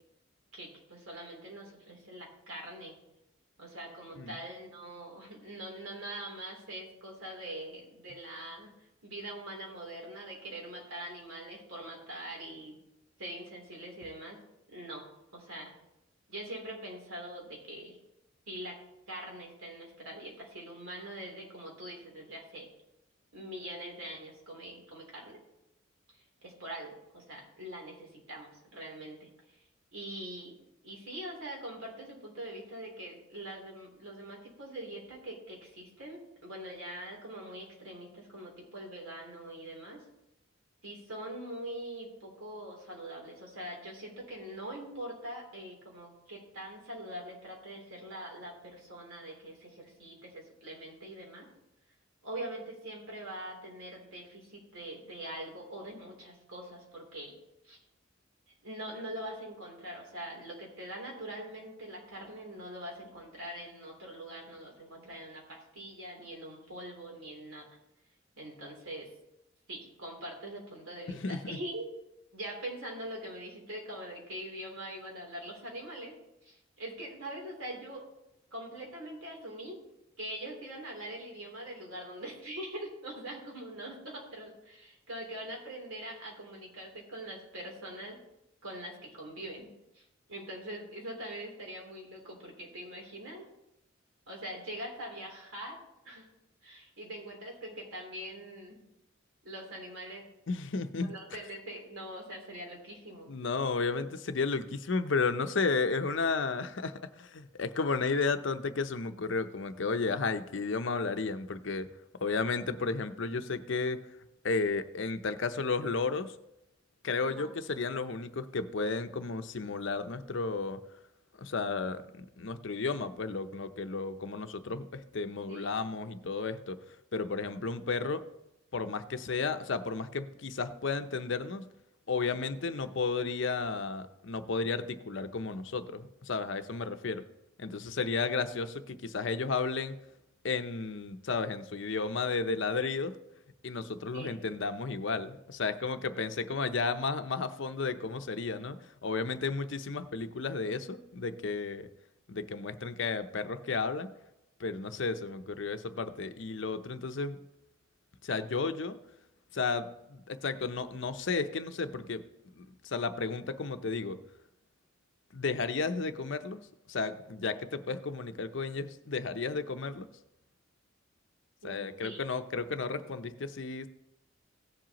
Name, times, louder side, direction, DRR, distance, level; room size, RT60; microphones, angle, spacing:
voice 1, 0.5-2.9 3.6-8.7 9.0-12.8 13.2-14.4 14.7-15.0 15.3-15.7 16.3-18.0 18.5-18.8 19.1-22.7 23.3-25.4 26.1-29.3 29.9-30.5 30.8-40.0 40.8-51.5 52.2-57.3 57.6-57.8 58.6-67.7 68.4-69.1 69.7-71.9 72.3-76.1 76.4-78.0 78.5-79.8 80.2-88.2 88.6-93.4 94.3-95.8 96.0-96.3 96.6-98.8 99.4-100.3 101.0-103.3 117.3-117.5 125.5-125.8 144.1-144.5 171.6-172.2, right 1 dB, 85° right, -1 dB, 3.3 m, -43 dB
voice 2, 71.1-71.4 100.5-101.1 103.3-111.9 112.2-114.0 114.4-116.3 117.0-120.8 121.4-126.8 127.1-128.2 128.7-131.7 132.1-137.2 137.6-140.0 140.4-143.1 143.6-151.9 152.3-154.1 154.6-157.4 158.2-159.0 159.5-162.2 162.6-164.2 165.3-166.6 166.9-170.1 171.6-173.9, left 4 dB, 60° left, 10 dB, 0.6 m, -33 dB
17.0 x 7.5 x 3.0 m, 0.88 s
head